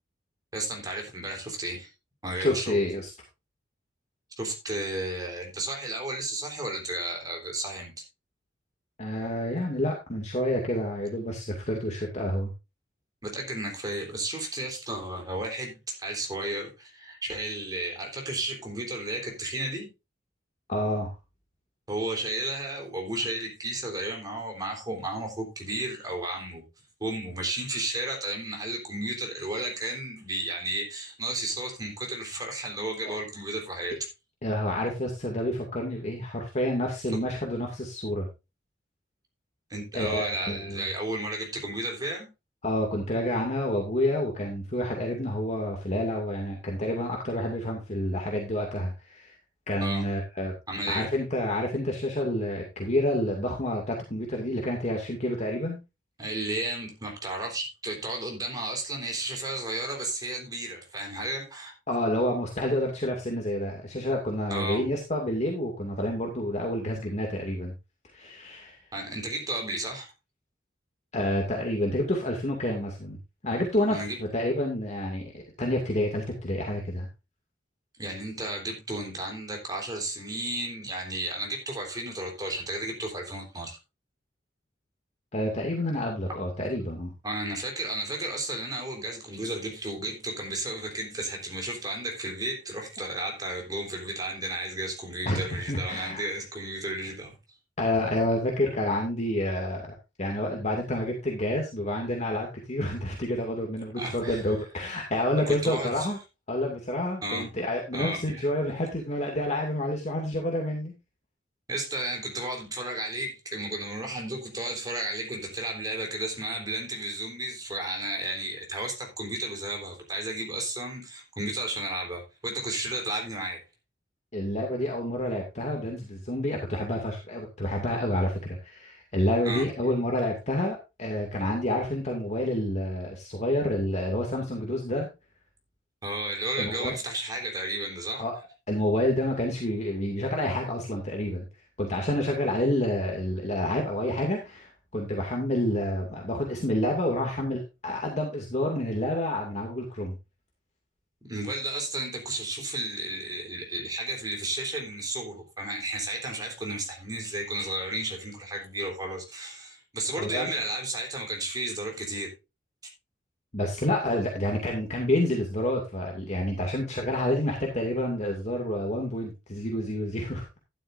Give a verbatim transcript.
يا اسطى انت عارف امبارح شفت ايه؟ وانا جاي من شفت الشغل. ايه يا اسطى؟ شفت آه، انت صاحي الاول لسه صاحي ولا انت آه، صاحي امتى؟ آه يعني لا، من شوية كده يا دوب بس فطرت وشربت قهوة. متأكد انك فايق، بس شفت يا اسطى واحد عيل صغير شايل آه، عارف، فاكر شاشة الكمبيوتر اللي هي كانت تخينة دي؟ اه. هو شايلها وابوه شايل الكيسة، وتقريبا معاه معاه اخوه معاهم اخوه كبير او عمه وامه ماشيين في الشارع طالعين من محل الكمبيوتر. الولد كان بي يعني ايه، ناقص يصوت من كتر الفرحة اللي هو جاب اول كمبيوتر في حياته. آه، عارف يا اسطى ده بيفكرني بإيه؟ حرفيا نفس المشهد ونفس الصورة. انت اه آه, لا، آه, زي اول مرة جبت كمبيوتر فيها. اه كنت راجع أنا وأبويا، وكان في واحد قريبنا هو في العيلة، هو يعني كان تقريبا أكتر واحد بيفهم في الحاجات دي وقتها. كان اه، آه عمل عارف ايه؟ انت عارف انت الشاشة الكبيرة الضخمة بتاعت الكمبيوتر دي اللي كانت هي عشرين كيلو تقريبا. اللي هي ما بتعرفش ت- تقعد قدامها اصلا، هي شاشه فيها صغيره بس هي كبيره، فاهم حاجه؟ اه اللي هو مستحيل تقدر تشيلها في سن زي ده. الشاشة كنا جايين اه. يا اسطى بالليل، وكنا طالعين برضو، ده أول جهاز جبناه تقريبا. انت جبته قبلي صح؟ آه تقريبا انت جبته في ألفين وكام مثلا؟ انا جبته وانا انا في جبت. تقريبا يعني تانية ابتدائي تالتة ابتدائي حاجه كده. يعني انت جبته وانت عندك عشر سنين، يعني انا جبته في ألفين وتلتاشر، انت كده جبته في ألفين واتناشر. آه تقريبا انا قبلك، اه تقريبا اه. انا فاكر انا فاكر اصلا ان انا اول جهاز كمبيوتر جبته جبته كان بسببك انت، ساعه ما شفته عندك في البيت رحت قعدت اقول لهم في البيت عندي انا عايز جهاز كمبيوتر، ماليش دعوه انا عندي جهاز كمبيوتر ماليش دعوه. آه، انا فاكر كان عندي آه يعني وقت- بعد انت ما جبت الجهاز بيبقى عندنا العاب كتير وانت بتيجي تاخدهم مني، ما كنتش برضه ادولك. يعني اقول لك كنت لسه بقعد. بصراحه، اقول لك بصراحه اه. كنت اه. بنفسد شويه من حته ان أنا لا دي العابي معلش ما حدش ياخدها مني. يسطا انا كنت بقعد اتفرج عليك لما كنا بنروح عندكم، كنت بقعد اتفرج عليك وانت بتلعب لعبه كده اسمها بلانت في الزومبيز، فانا يعني اتهوست على الكمبيوتر بسببها، كنت عايز اجيب اصلا كمبيوتر عشان العبها وانت كنت شاطر تلعبني معاك. اللعبه دي اول مره لعبتها بلانس في الزومبي، انا كنت بحبها فشخ، كنت بحبها قوي على فكره. اللعبة اه. دي أول مرة لعبتها آه، كان عندي، عارف أنت الموبايل ال- الصغير اللي هو سامسونج دوس ده. اه، اللي هو اللي هو ما الموبايل بيفتحش حاجه تقريبا ده صح؟ اه الموبايل ده ما كانش بي- بي- بيشغل أي حاجة أصلا تقريبا. كنت عشان أشغل عليه ال- ال- الألعاب أو أي حاجة، كنت بحمل آه، باخد اسم اللعبة وأروح أحمل أقدم إصدار من اللعبة من على جوجل كروم. الموبايل ده اصلا انت كنت تشوف ال- ال- ال- الحاجه في اللي في الشاشه من صغره، فاهم؟ احنا ساعتها مش عارف كنا مستحملين ازاي، كنا صغيرين شايفين كل حاجه كبيره وخلاص. بس هو برضه يعمل ده العاب ساعتها ما كانش فيه اصدارات كتير. بس لا لا، يعني كان كان بينزل إصدارات، ف يعني أنت عشان تشغلها على دي محتاج تقريبا إصدار واحد نقطة صفر صفر صفر.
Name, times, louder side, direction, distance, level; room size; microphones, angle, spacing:
voice 1, 0.5-1.9 2.2-2.8 4.4-7.9 13.2-19.9 21.9-26.6 27.0-34.0 37.1-37.2 39.7-42.3 49.8-50.1 50.7-51.1 56.2-61.7 64.5-64.9 68.9-70.1 73.9-74.2 78.0-83.8 87.2-97.4 104.0-104.4 105.4-106.1 107.2-107.5 107.9-108.5 111.7-123.6 129.4-129.7 136.0-138.3 151.2-162.3, right 1 dB, 20° right, 3.7 m, -33 dB
voice 2, 2.4-3.1 9.0-12.5 20.7-21.1 33.0-33.1 34.4-38.3 39.9-40.9 42.6-49.3 49.7-50.5 50.9-55.8 61.9-67.7 68.1-68.8 71.1-73.2 73.4-77.1 85.3-87.1 95.3-96.3 97.8-99.8 100.2-106.2 106.5-110.9 124.3-135.1 136.6-136.9 138.2-138.4 138.7-141.5 141.8-150.2 160.2-160.5 163.5-170.4, left 1 dB, 40° left, 2.3 m, -29 dB
12.0 x 12.0 x 2.6 m
head